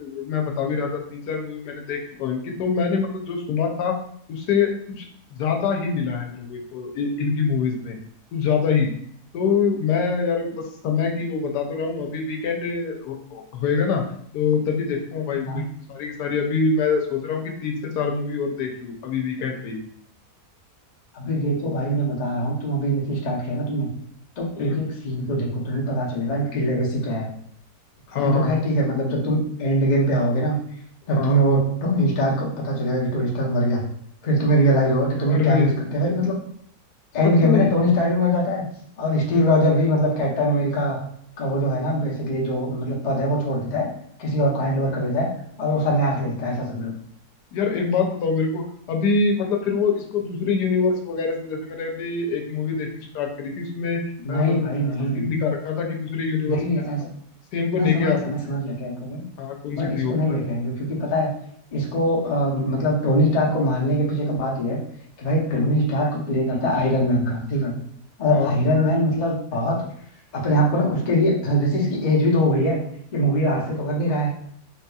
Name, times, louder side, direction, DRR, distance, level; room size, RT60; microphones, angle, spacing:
voice 1, 0.0-3.9 4.3-8.0 8.3-8.9 9.3-14.0 14.3-19.8 24.6-24.8 28.1-28.6 31.2-31.4 35.3-35.8 37.2-37.7 39.3-39.5 46.2-46.3 47.5-54.0 54.3-54.7 55.1-56.8 57.5-58.2 58.4-58.5 59.4-60.1 65.5-65.7 68.3-68.5, left 5 dB, 80° left, 2 dB, 1.2 m, -25 dB
voice 2, 21.1-23.9 24.4-27.3 28.1-30.6 31.1-33.8 34.2-36.4 37.1-38.6 39.0-41.0 41.4-43.9 44.2-45.3 45.6-46.9 54.2-55.3 56.4-57.0 57.7-59.2 59.7-61.3 61.7-64.8 65.2-67.7 68.2-69.9 70.3-72.8 73.1-74.3, equal, 45° left, -3 dB, 0.6 m, -22 dB
3.8 x 2.8 x 2.3 m, 0.64 s
omnidirectional pair, 1.7 m